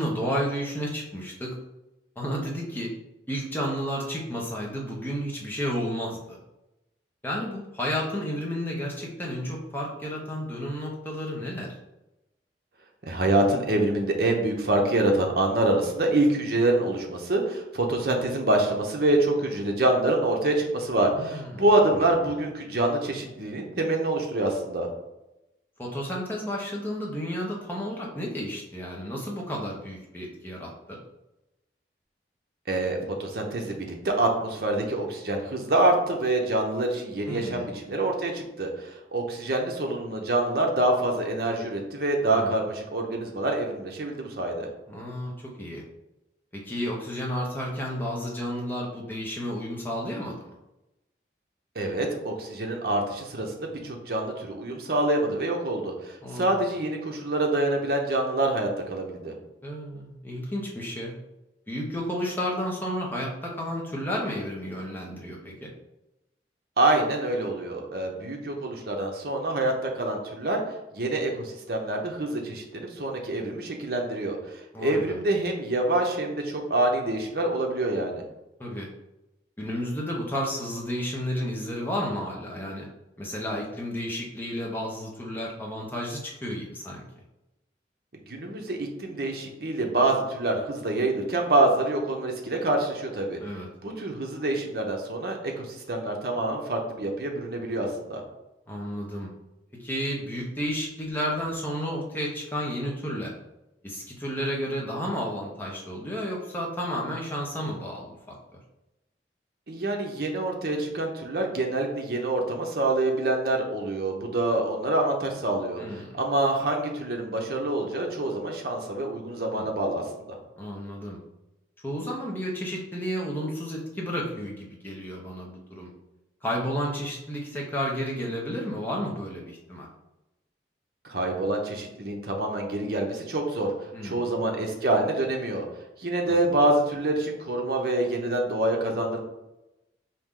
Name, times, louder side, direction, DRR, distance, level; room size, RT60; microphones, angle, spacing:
voice 1, 0.0-1.6 2.2-2.9 3.3-6.4 7.2-11.7 21.1-21.7 21.9-22.1 25.8-31.0 37.3-37.8 42.2-42.6 44.9-45.8 46.5-50.5 56.2-56.7 59.6-61.2 61.7-65.7 74.7-75.2 78.6-78.9 79.6-82.9 83.2-87.0 93.4-93.7 98.7-99.3 99.8-103.3 103.8-108.1 115.8-116.2 119.5-119.7 120.6-121.2 121.8-125.9 126.4-129.9 133.9-134.3 136.3-136.5, equal, 10° left, -3 dB, 0.8 m, -32 dB
voice 2, 13.0-24.9 32.7-44.7 51.8-59.4 66.8-70.6 70.9-78.2 88.3-93.4 93.8-98.2 109.7-120.0 120.3-120.4 131.0-133.7 134.0-135.7 136.0-139.2, right 2 dB, 55° right, 1 dB, 0.7 m, -26 dB
4.6 x 2.7 x 3.7 m, 0.94 s
head